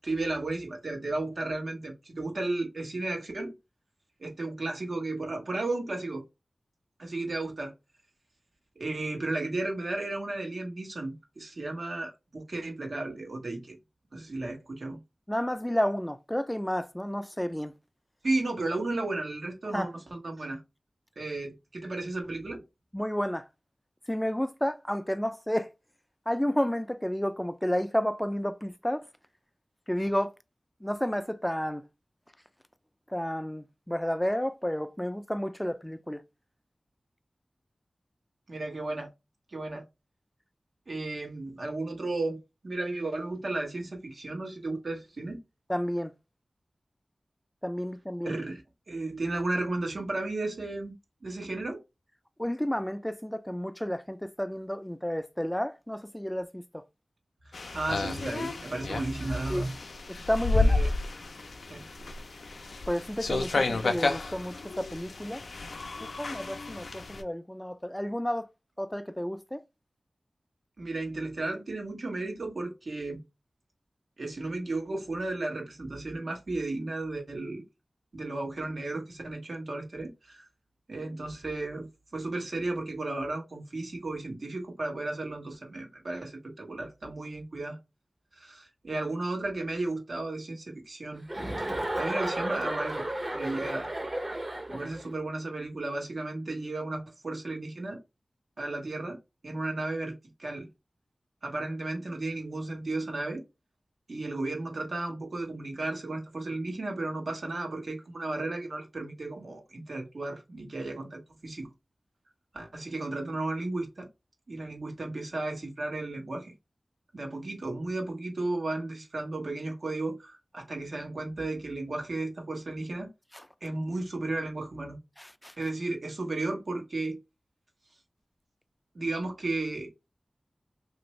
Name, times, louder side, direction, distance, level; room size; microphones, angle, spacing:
voice 1, 0.0-3.5 4.2-6.2 7.0-7.7 8.8-13.8 14.1-15.0 18.2-20.6 21.2-22.6 38.5-39.1 39.5-39.8 40.9-42.4 42.6-45.4 48.2-48.6 48.9-50.9 51.2-51.8 57.4-59.7 60.5-60.9 61.7-61.8 70.8-73.2 74.2-77.6 78.1-80.5 80.9-87.8 88.4-91.2 91.6-93.9 94.7-98.0 98.6-99.2 99.4-100.7 101.4-103.4 104.1-111.7 112.5-114.1 114.5-116.5 117.1-123.1 123.6-125.0 125.6-127.2 128.9-129.9, right 2 dB, 75° right, 1.1 m, -34 dB
voice 2, 15.3-17.7 19.7-19.9 22.9-23.5 24.1-25.7 26.3-29.1 29.9-30.3 30.8-31.9 33.1-36.2 45.7-46.1 47.6-48.3 52.4-56.8 59.5-59.6 60.3-60.8 62.9-65.4 66.2-68.5 68.8-69.6 94.7-94.8 123.3-123.5 125.2-125.5, equal, 10° left, 0.4 m, -31 dB
sound 1, 57.5-67.2, left 3 dB, 85° left, 0.4 m, -31 dB
Chuckle chortle, 91.3-95.0, right 1 dB, 45° right, 1.0 m, -33 dB
3.0 x 2.5 x 3.0 m
cardioid pair, 40°, 0 cm